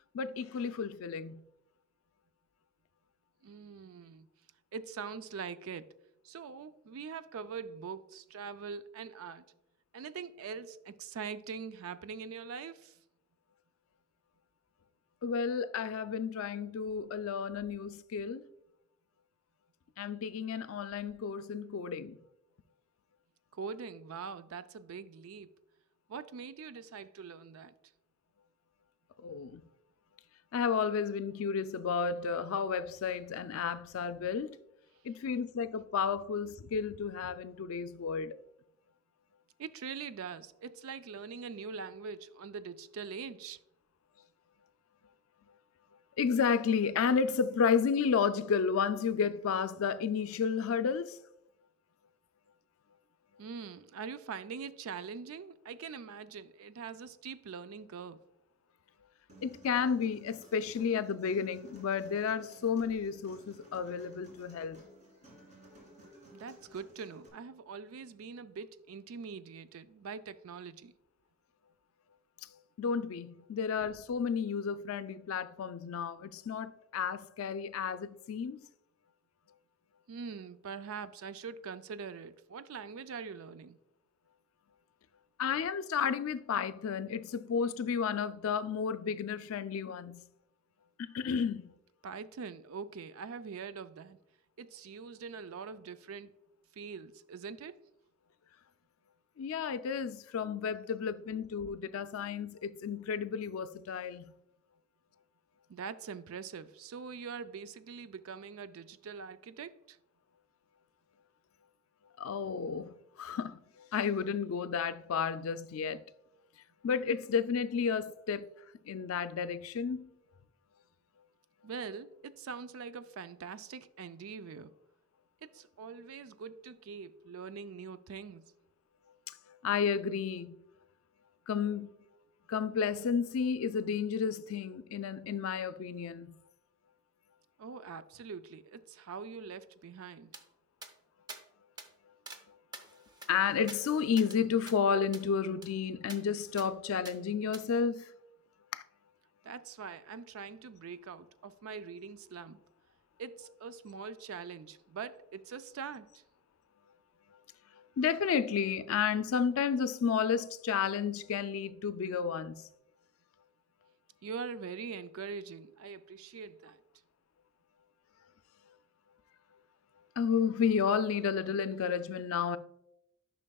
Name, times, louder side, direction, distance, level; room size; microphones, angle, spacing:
voice 1, 0.1-1.4 15.2-18.4 20.0-22.2 29.2-29.6 30.5-34.6 35.0-38.3 46.2-51.2 59.4-64.8 72.8-78.6 85.4-90.2 91.0-91.7 99.4-104.3 112.2-116.0 116.8-118.5 118.8-120.1 129.3-130.6 131.5-131.9 132.5-136.4 143.3-148.1 148.7-148.8 157.8-162.7 170.2-172.6, left 6 dB, 80° left, 0.4 m, -32 dB
voice 2, 3.4-4.3 4.7-5.9 6.2-9.4 9.9-13.0 23.5-25.5 26.1-27.7 39.6-43.6 53.4-58.2 66.3-70.9 80.1-83.8 92.0-94.2 94.6-96.3 96.8-97.8 105.7-110.0 121.6-124.7 125.4-128.4 137.6-140.4 149.4-152.6 153.2-156.1 164.2-166.8, right 5 dB, 85° right, 0.4 m, -43 dB
Human voice, 59.3-67.3, equal, 35° right, 2.2 m, -56 dB
sound 1, 140.3-140.4 140.8-140.9 141.3-141.4 141.8-141.9 142.3-142.4 142.7-144.4 144.7-144.8 145.1-145.3 145.6-145.7 146.1-146.2 146.6-146.7 147.0-147.2 147.5-147.6, right 3 dB, 20° right, 0.7 m, -48 dB
11.0 x 5.6 x 2.3 m
head